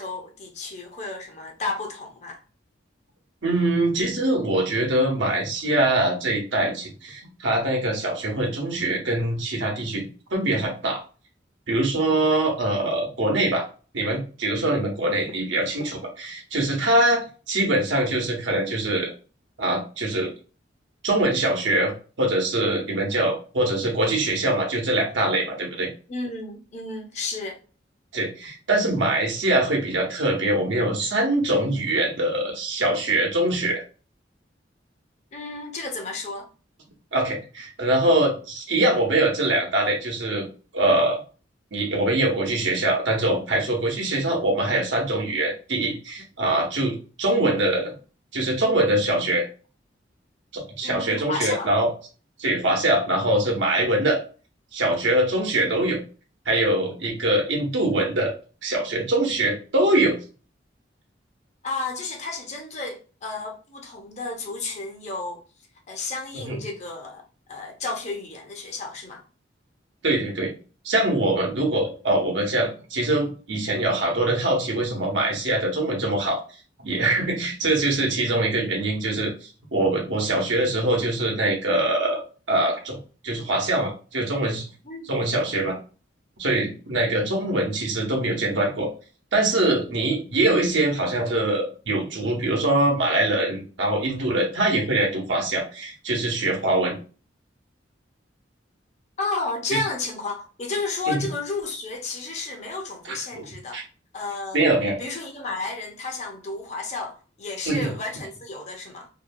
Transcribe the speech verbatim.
洲地区会有什么大不同吗？嗯，其实我觉得马来西亚这一带，其它那个小学或者中学跟其他地区分别很大。比如说，呃，国内吧，你们比如说你们国内，你比较清楚吧，就是它基本上就是可能就是啊，就是中文小学或者是你们叫或者是国际学校嘛，就这两大类嘛，对不对？嗯嗯，是。对，但是马来西亚会比较特别，我们有三种语言的小学、中学。嗯，这个怎么说？OK，然后一样，我们有这两大类，就是呃，你我们也有国际学校，但这种排除国际学校，我们还有三种语言。第一啊、就中文的，就是中文的小学、中小学、嗯，中学，然华小。后这华校，然后是马来文的小学和中学都有，还有一个印度文的小学、中学都有。啊，就是它是针对呃不同的族群有呃相应这嗯哼。个呃教学语言的学校是吗？对对对，像我们如果呃，我们这样，其实以前有好多人好奇为什么马来西亚的中文这么好，也这就是其中一个原因，就是我们我小学的时候就是那个呃中就是华校嘛，就中文中文小学嘛，所以那个中文其实都没有间断过。但是你也有一些好像是有族，比如说马来人，然后印度人，他也会来读华校，就是学华文。哦，这样的情况，也就是说，这个嗯，入学其实是没有种族限制的。呃，没有没有，比如说一个马来人，他想读华校，也是嗯。完全自由的，是吗？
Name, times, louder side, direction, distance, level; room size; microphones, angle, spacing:
voice 1, 0.0-2.4 26.1-27.6 35.3-36.5 50.8-51.7 55.5-55.8 61.6-65.4 65.9-67.2 67.5-69.2 84.8-85.3 99.2-103.8 104.1-104.6 105.0-109.1, left 3 dB, 40° left, 0.6 m, -32 dB
voice 2, 3.4-10.1 10.3-11.0 11.7-13.6 13.9-19.1 19.6-20.3 21.0-21.9 22.2-25.9 28.1-33.8 37.1-40.5 40.7-41.2 41.7-47.9 48.3-49.5 50.5-51.9 52.4-54.2 54.7-56.0 56.5-58.3 58.6-60.2 66.3-66.6 70.0-70.5 70.8-76.4 76.8-83.0 83.2-84.6 85.1-85.8 86.4-88.9 89.3-97.0 99.7-99.8 101.1-101.3 103.0-103.5 103.7-103.8 104.5-105.0 107.7-107.9, right 1 dB, 75° right, 0.9 m, -23 dB
2.7 x 2.2 x 2.6 m
head